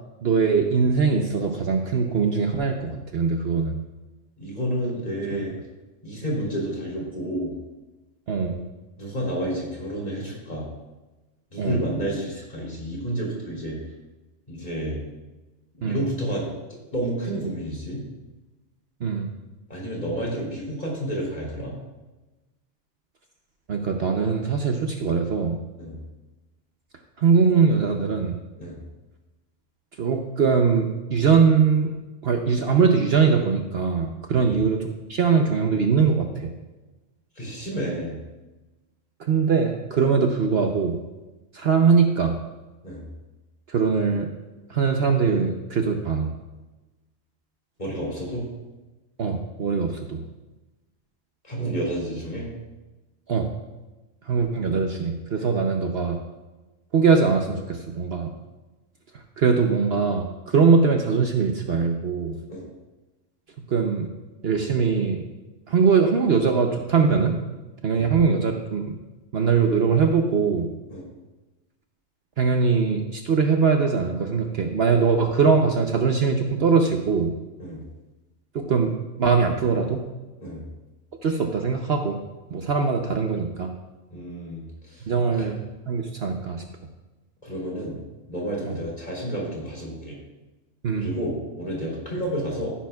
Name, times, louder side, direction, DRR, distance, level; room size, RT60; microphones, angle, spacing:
voice 1, 0.2-3.8 5.3-5.4 8.3-8.6 11.6-11.8 15.8-16.0 19.0-19.3 23.7-25.6 27.2-28.4 30.0-31.9 32.2-36.5 39.2-41.0 41.5-42.4 43.7-44.3 44.7-46.3 49.2-50.2 53.3-53.5 54.2-56.2 56.9-58.3 59.1-62.4 63.7-64.1 64.4-65.2 65.7-67.4 67.8-69.0 69.3-70.7 72.4-77.3 78.5-80.1 81.2-82.2 82.5-83.7 85.1-86.6 88.7-88.8 90.8-91.1, right 5 dB, 55° right, 3 dB, 1.0 m, -22 dB
voice 2, 4.4-5.5 6.0-7.5 9.0-10.7 11.5-13.8 14.5-15.0 15.8-16.4 16.9-18.0 19.7-21.7 25.8-26.0 28.6-28.8 34.3-34.5 37.4-38.2 42.8-43.0 47.8-48.5 51.4-52.5 62.5-62.6 67.9-68.1 70.9-71.0 77.6-77.8 80.4-80.6 84.1-85.5 87.4-87.9 88.3-90.2 91.0-92.7, right 1 dB, 35° left, -4 dB, 3.6 m, -30 dB
15.0 x 10.0 x 2.4 m, 1.1 s
omnidirectional pair, 1.3 m